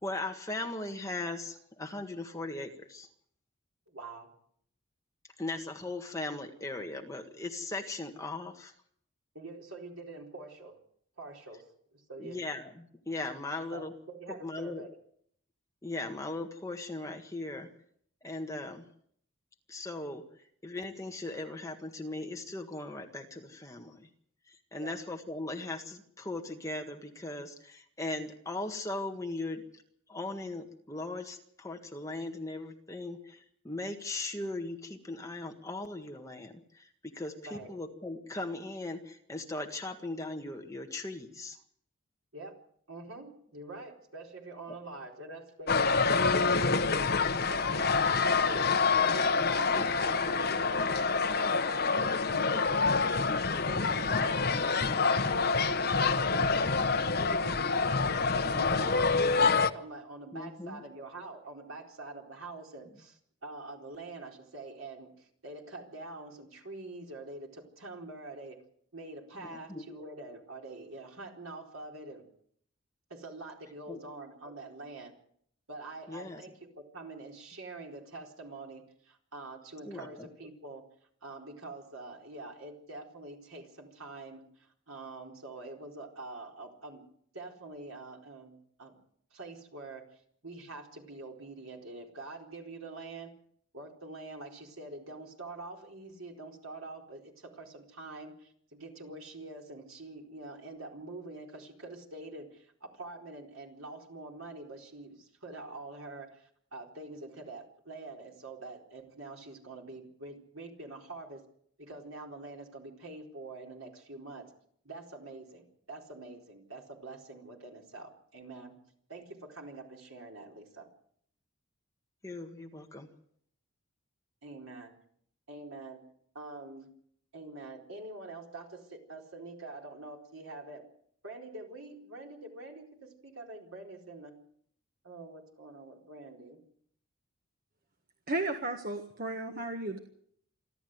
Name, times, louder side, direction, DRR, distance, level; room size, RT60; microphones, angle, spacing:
voice 1, 0.0-3.1 5.4-8.7 12.2-13.9 14.4-14.8 15.8-17.7 18.2-18.9 19.7-20.2 20.6-24.1 24.5-29.8 30.1-41.6 44.7-44.8 47.2-47.5 60.3-60.8 69.5-70.0 73.9-74.0 76.1-76.4 79.8-80.3 122.2-123.1, left 2 dB, 15° left, 3 dB, 1.6 m, -39 dB
voice 2, 3.9-4.3 9.3-10.8 11.2-12.4 13.7-14.9 24.8-24.9 37.4-37.7 42.3-42.6 42.9-47.1 47.5-51.0 51.3-53.2 53.5-68.6 68.9-72.3 73.1-75.1 75.7-80.8 81.2-87.0 87.3-88.9 89.3-93.3 93.7-111.4 111.8-114.5 114.8-118.7 119.1-120.9 124.4-124.9 125.5-126.0 126.3-126.9 127.3-130.9 131.2-134.4 135.0-136.6, right 2 dB, 80° right, 1 dB, 4.3 m, -45 dB
sound 1, 45.7-59.7, left 4 dB, 45° left, 0.9 m, -27 dB
voice 3, 138.3-140.0, right 2 dB, 45° right, 4 dB, 1.4 m, -34 dB
28.0 x 11.5 x 8.0 m, 0.66 s
head